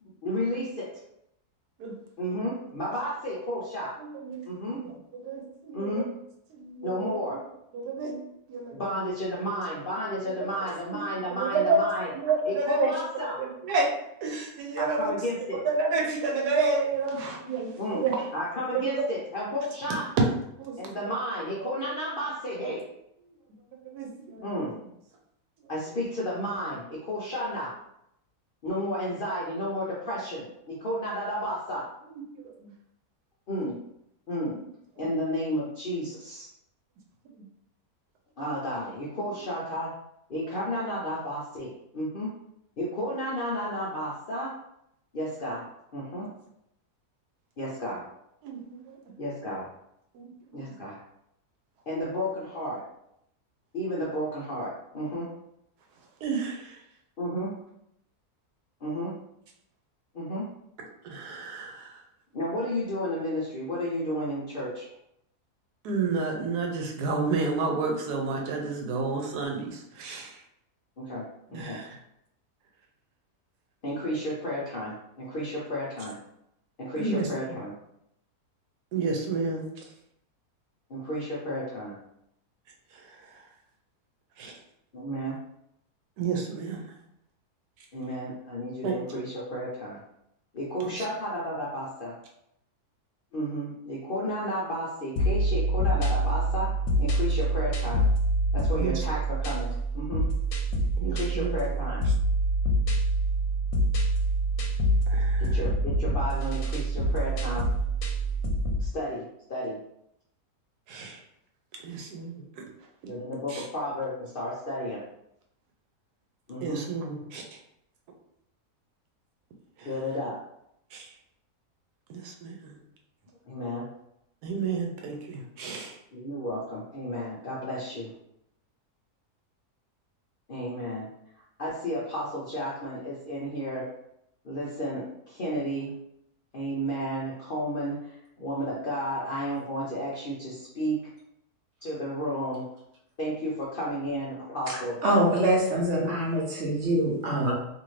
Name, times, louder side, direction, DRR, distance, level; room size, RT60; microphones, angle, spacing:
voice 1, 0.0-0.9 2.2-4.0 4.4-4.8 5.7-6.1 6.8-7.4 8.7-12.1 12.5-13.4 14.8-15.6 17.8-18.0 18.3-20.1 20.8-22.8 24.4-24.7 25.7-27.7 28.6-31.9 33.5-33.8 34.3-34.6 35.0-36.5 38.4-39.9 40.3-42.4 42.8-44.5 45.1-46.3 47.6-48.0 49.2-49.7 50.5-51.0 51.9-52.8 53.7-55.3 57.2-57.5 58.8-59.2 60.1-60.5 62.3-64.8 71.0-71.8 73.8-76.2 76.8-77.7 80.9-82.0 84.9-85.4 87.9-90.0 90.5-92.2 93.3-96.7 97.0-98.1 98.5-100.3 101.0-102.0 105.4-107.7 108.8-109.8 113.1-115.0 116.5-116.9 119.8-120.4 123.5-123.8 126.1-128.1 130.5-131.1 131.6-133.9 134.4-136.0 136.5-141.0 141.8-142.7 143.2-145.0, equal, 60° left, -6 dB, 0.5 m, -32 dB
voice 2, 4.0-4.4 4.7-5.0 5.2-6.1 6.5-7.4 7.7-8.2 8.5-8.9 10.3-10.4 10.9-11.0 11.4-11.8 12.1-12.9 13.4-13.9 14.2-15.1 15.5-18.3 18.7-19.1 20.2-20.3 20.6-20.8 21.6-21.7 22.6-22.7 23.8-24.8 32.1-32.7 37.4-37.5 48.4-49.1 50.1-50.8 56.2-56.8 61.0-62.0 65.8-70.4 71.5-72.0 77.0-77.3 78.9-79.9 82.9-83.4 84.4-84.5 86.2-86.9 88.8-89.0 90.8-91.0 98.7-99.0 101.0-101.6 105.1-105.6 110.9-111.2 111.8-112.6 113.0-113.2 113.5-113.7 116.6-117.6 119.8-120.0 120.9-121.1 122.1-122.8 124.4-126.0, right 4 dB, 85° right, 1 dB, 1.2 m, -30 dB
sound 1, 95.2-108.9, right 1 dB, 75° left, 1.0 m, -26 dB
voice 3, 144.7-147.5, right 1 dB, 55° right, -1 dB, 0.8 m, -25 dB
2.7 x 2.6 x 3.1 m, 0.78 s
omnidirectional pair, 1.6 m